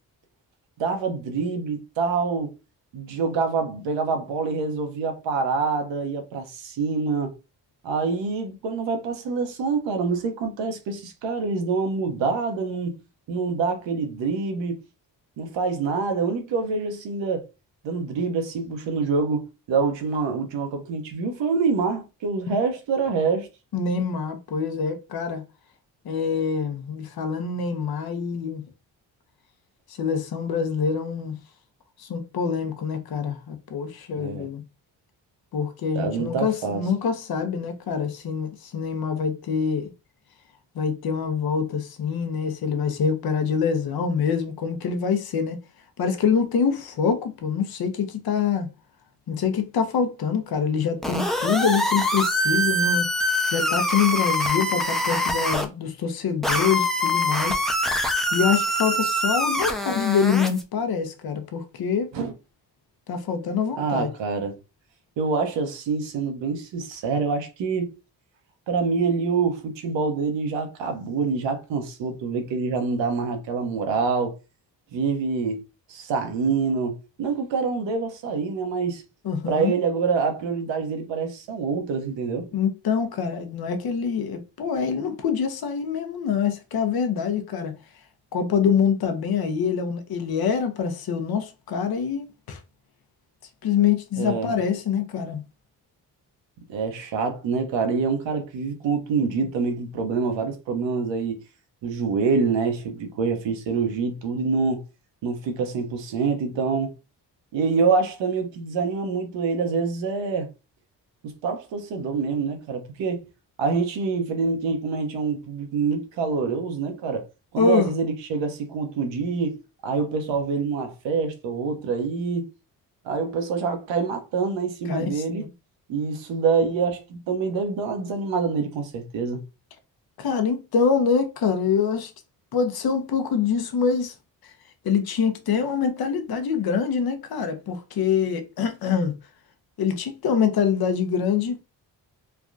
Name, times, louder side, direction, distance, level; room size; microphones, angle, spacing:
voice 1, 0.8-2.5 2.9-7.4 7.8-13.0 13.3-14.8 15.4-17.5 17.8-23.5 34.2-34.5 35.9-36.8 62.1-62.3 63.8-64.6 65.2-67.9 68.7-74.3 74.9-75.6 75.9-79.0 79.5-82.5 94.2-94.5 96.7-101.4 101.8-104.8 105.2-106.9 107.5-110.5 111.2-113.2 113.6-117.2 117.5-122.5 123.0-125.4 125.9-129.4, right 4 dB, 70° right, 0.9 m, -26 dB
voice 2, 23.7-25.4 26.0-28.6 30.0-31.3 32.0-34.6 35.5-39.9 40.7-45.6 46.0-48.7 49.3-53.1 53.5-57.6 58.3-62.1 63.1-64.1 79.2-79.7 82.5-87.7 88.3-92.6 93.6-95.4 117.6-117.9 124.9-125.5 130.2-132.1 132.5-134.1 134.4-134.5 134.8-139.1 139.8-141.6, left 6 dB, 50° left, 0.8 m, -25 dB
sound 1, 51.0-55.6 56.4-60.6, left 1 dB, ahead, 0.5 m, -24 dB
3.4 x 2.3 x 2.5 m
supercardioid pair, 50°, 46 cm